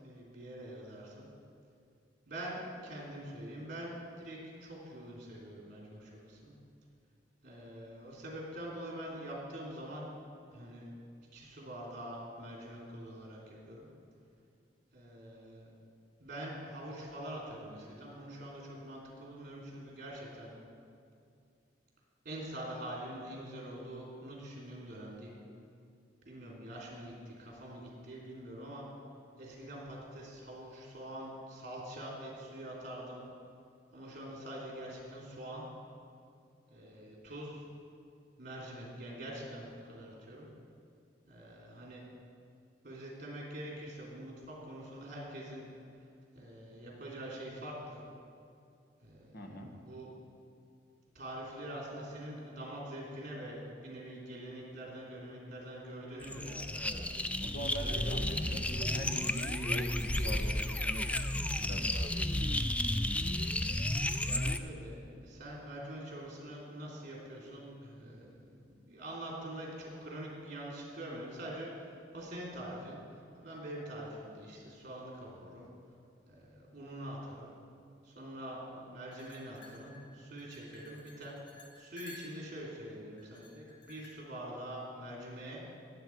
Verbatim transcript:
bir yere yazarsın. Ben kendim söyleyeyim. Ben direkt çok yoğun seviyorum ben coğuş yapısını. Ee, o sebepten dolayı ben yaptığım zaman yani iki su bardağı mercimek kullanarak yapıyorum. Ee, ben havuç falan atıyorum mesela. Onu şu anda çok mantıklı bulmuyorum çünkü gerçekten en sade halinin en güzel olduğunu düşündüğüm dönemdeyim. Bilmiyorum yaş mı gitti, kafa mı gitti bilmiyorum ama eskiden patates, havuç, soğan, salça, et suyu atardım. Ama şu anda sadece gerçekten soğan, e, tuz, mercimek, yani gerçekten bu kadar atıyorum. E, hani özetlemek gerekirse bu mutfak konusunda herkesin e, yapacağı şey farklı. E, hı hı. Bu tarifleri aslında senin damak zevkine ve bir nevi geleneklerden, göreneklerden gördüğün gibi. Sen mercimek çorbasını nasıl yapıyorsun? Ee, anlattığında çok kronik bir yanlışlık görmedim. Sadece o senin tarifin. Ben benim tarifimde işte soğanı kavururum. Ee, ununu atarım. Sonra mercimeğini atarım. Suyu çekerim. Biter. Suyu içinde şöyle söyleyebilirim sadece. Bir su bardağı mercimeğe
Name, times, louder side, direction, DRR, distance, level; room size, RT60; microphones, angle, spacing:
voice 1, 0.0-1.3 2.3-6.5 7.4-10.0 10.5-10.9 11.3-13.9 14.9-15.7 16.2-20.5 22.2-25.3 26.2-28.9 29.4-33.2 33.9-35.6 36.7-37.6 38.4-40.5 41.3-42.0 42.8-45.7 46.3-48.0 49.0-50.1 51.1-57.1 57.8-58.1 59.2-59.5 63.2-63.5 64.2-75.7 76.3-77.5 78.0-85.6, right 1 dB, 50° right, -3 dB, 3.1 m, -45 dB
voice 2, 49.3-49.7 57.4-61.1 61.6-62.5, equal, 60° left, 3 dB, 1.5 m, -42 dB
sound 1, 56.2-64.6, left 1 dB, 5° left, 0.4 m, -33 dB
sound 2, 79.1-82.6 83.2-84.1, left 2 dB, 90° left, 2.1 m, -54 dB
19.5 x 7.8 x 4.6 m, 2.4 s
head